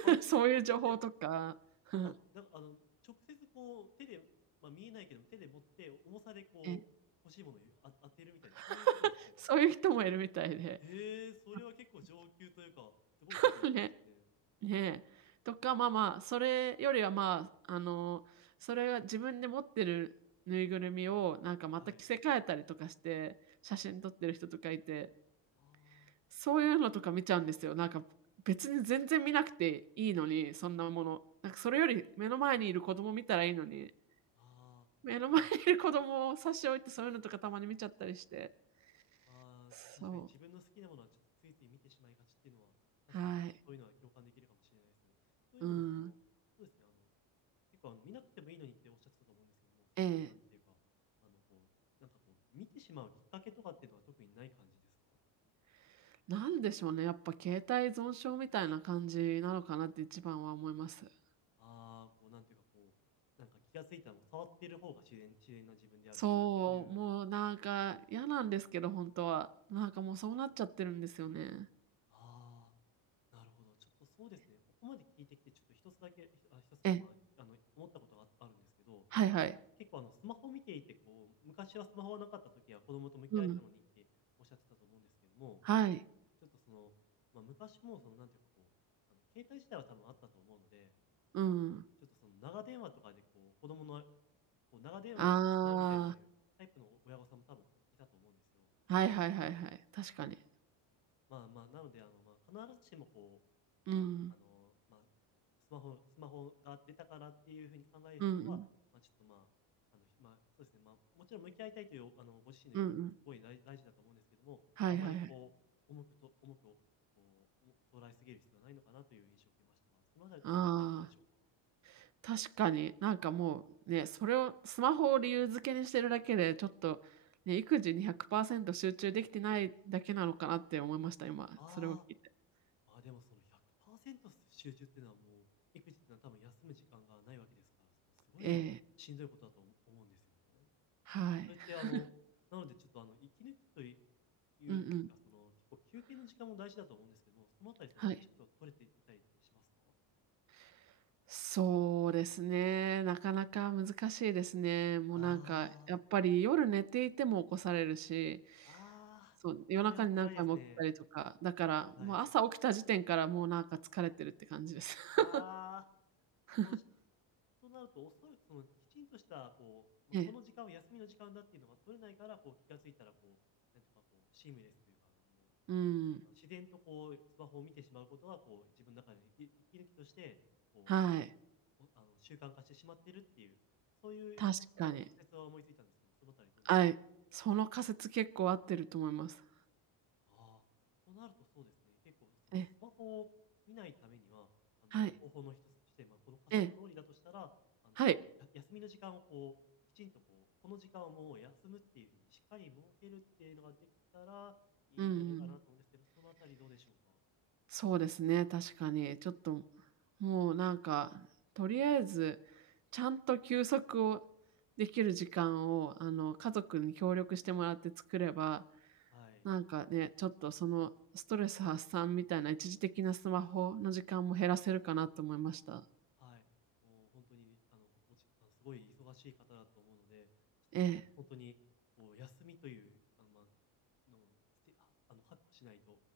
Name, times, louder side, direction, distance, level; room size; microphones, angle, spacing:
voice 1, 0.0-1.5 1.9-2.1 6.6-6.8 8.6-10.8 13.3-13.9 14.6-15.0 15.5-18.2 18.6-20.1 20.5-23.3 23.6-25.1 26.4-28.1 28.5-33.9 35.0-38.5 39.7-40.3 43.1-43.5 45.6-46.1 50.0-50.3 56.3-61.0 66.2-71.7 76.8-77.0 79.1-79.6 83.3-83.6 85.6-86.0 91.3-91.8 95.2-96.1 98.9-100.4 103.9-104.3 108.2-108.7 112.7-113.1 114.8-115.3 120.4-121.1 121.9-127.0 127.5-132.0 138.4-138.8 141.1-141.5 144.7-145.1 148.0-148.2 150.6-150.7 151.3-158.7 159.4-165.4 166.5-166.8 170.1-170.3 175.7-176.2 180.9-181.3 184.4-185.0 186.6-187.0 187.3-189.4 192.5-192.7 194.9-195.1 196.5-196.7 198.0-198.2 205.0-205.6 207.7-209.6 210.2-211.2 211.6-212.4 212.9-214.2 214.8-218.6 219.4-225.8 230.7-231.0, right 11 dB, 35° right, 0.5 m, -35 dB
voice 2, 0.7-1.0 2.0-4.3 4.6-6.8 7.2-9.1 10.8-12.9 13.2-13.6 14.0-14.2 21.8-22.0 25.6-26.1 34.4-34.9 39.3-41.1 41.4-42.1 42.4-42.7 43.1-43.3 43.7-45.1 45.5-46.2 46.6-47.0 47.8-50.4 50.7-50.8 51.2-51.7 52.0-54.8 61.6-62.9 63.4-66.3 66.6-67.0 72.1-72.7 73.3-75.3 75.7-76.7 76.9-79.0 79.9-82.4 82.7-84.0 84.4-85.6 86.7-86.9 87.3-88.3 88.6-88.7 89.1-90.9 92.2-94.1 94.7-95.3 95.6-96.3 96.6-97.7 98.1-98.7 101.3-103.4 104.3-105.1 105.7-108.6 108.9-109.5 109.9-113.0 113.3-114.6 114.9-115.5 115.9-116.7 117.2-119.8 120.1-120.4 121.0-121.1 131.6-132.0 132.9-135.4 135.9-137.9 138.3-138.6 139.0-140.2 140.5-140.7 141.5-142.1 142.5-143.9 144.6-145.5 145.9-148.0 148.6-149.2 149.5-149.9 155.1-156.0 158.6-159.4 159.8-160.9 162.0-162.2 165.1-165.8 166.6-166.8 167.6-173.4 173.7-173.8 174.1-175.5 176.2-180.4 180.7-181.1 181.8-183.6 184.0-184.4 184.8-185.0 185.3-186.7 190.3-190.6 191.1-193.3 193.7-194.5 194.8-195.6 196.0-196.4 196.7-197.5 197.8-198.0 198.5-199.5 199.9-203.8 204.1-204.5 204.9-207.2 219.1-219.5 226.2-226.4 226.8-227.9 228.4-230.3 230.9-231.0 231.3-231.5 232.0-233.5 234.1-234.4 234.8-236.0, left 10 dB, 50° left, 1.3 m, -53 dB
25.5 x 15.0 x 3.0 m
cardioid pair, 165°, 49 cm